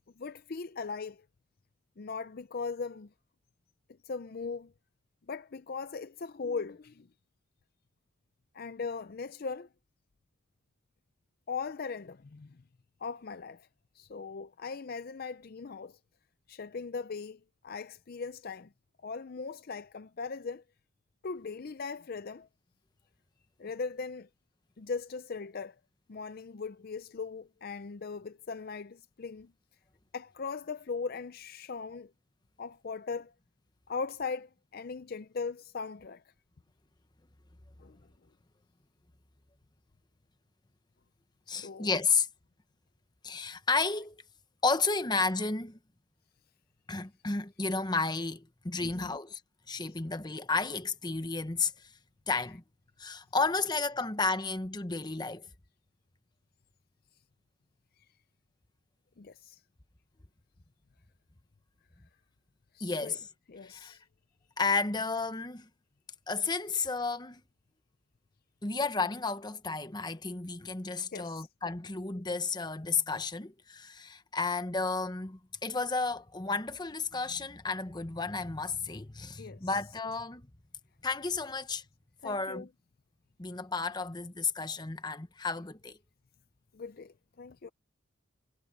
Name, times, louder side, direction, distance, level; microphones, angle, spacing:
voice 1, 0.2-1.2 2.0-3.1 4.0-4.7 5.3-7.1 8.5-9.7 11.5-12.6 13.0-13.7 14.0-16.0 16.5-18.7 19.0-20.6 21.2-22.5 23.6-24.3 24.8-25.8 26.1-29.5 30.1-32.1 32.6-33.3 33.9-36.2 37.8-38.0 41.5-41.9 48.8-49.2 59.2-59.6 62.7-64.0 71.1-71.5 79.4-79.9 82.2-82.7 86.7-87.7, left 4 dB, 50° left, 0.5 m, -39 dB
voice 2, 41.5-42.3 43.2-44.2 44.6-45.8 46.9-49.4 49.7-51.9 52.3-52.6 53.0-55.5 62.8-63.3 63.6-64.0 64.6-65.7 66.3-67.4 68.6-80.4 81.0-81.8 82.2-82.7 83.4-86.0, left 4 dB, 20° left, 1.0 m, -32 dB
head